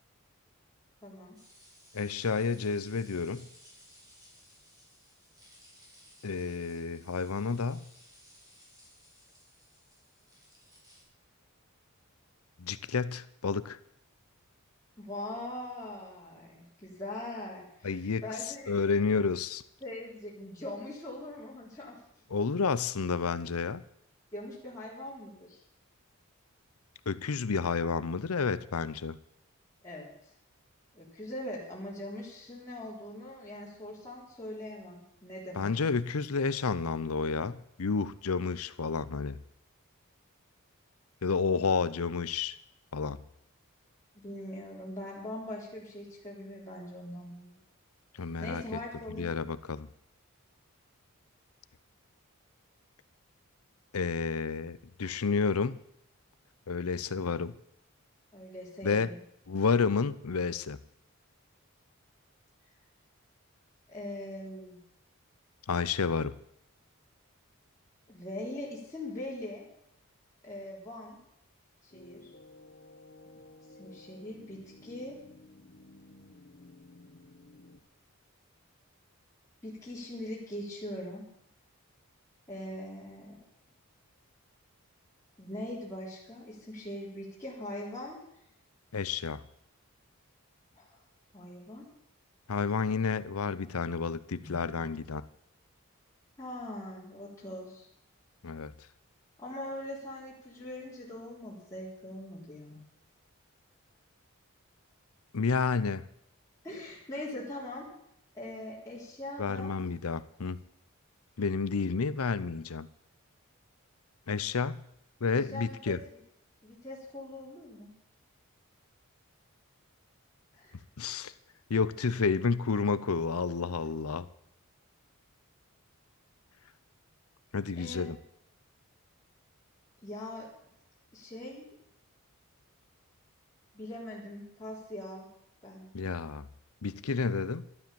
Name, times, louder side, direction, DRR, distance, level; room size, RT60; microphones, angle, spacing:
voice 1, 1.0-1.4 15.0-18.7 19.8-22.0 24.3-25.6 29.8-30.1 30.9-35.7 44.2-47.6 48.1-49.3 58.3-59.2 63.9-64.8 68.1-69.7 70.4-71.2 71.8-72.3 73.8-75.2 79.6-81.2 82.5-83.4 85.4-88.2 90.7-91.0 91.3-91.9 96.4-97.9 99.4-102.8 106.6-107.8 108.3-109.8 115.3-116.2 116.6-117.9 120.5-120.8 127.8-128.2 130.0-130.5 131.1-131.7 133.7-135.3 135.6-135.9, left 1 dB, 15° left, -7 dB, 3.7 m, -41 dB
sound 1, 1.3-11.0, equal, 15° right, 5.1 m, -59 dB
voice 2, 1.9-3.5 6.2-7.8 12.6-13.8 17.8-18.2 18.7-19.6 22.3-23.8 27.1-29.2 35.5-39.4 41.2-42.6 42.9-43.2 48.2-48.8 49.1-49.9 53.9-55.8 56.7-57.6 58.8-59.1 59.5-60.8 65.7-66.3 88.9-89.4 92.5-95.2 98.4-98.7 105.3-106.1 109.4-110.6 111.4-112.9 114.3-114.8 115.2-116.0 121.0-121.3 121.7-124.3 127.5-128.2 135.9-136.5 136.8-137.7, left 5 dB, 85° left, 16 dB, 0.7 m, -30 dB
sound 2, 71.9-77.8, left 2 dB, 45° left, 1.3 m, -54 dB
12.5 x 12.0 x 7.0 m, 0.74 s
head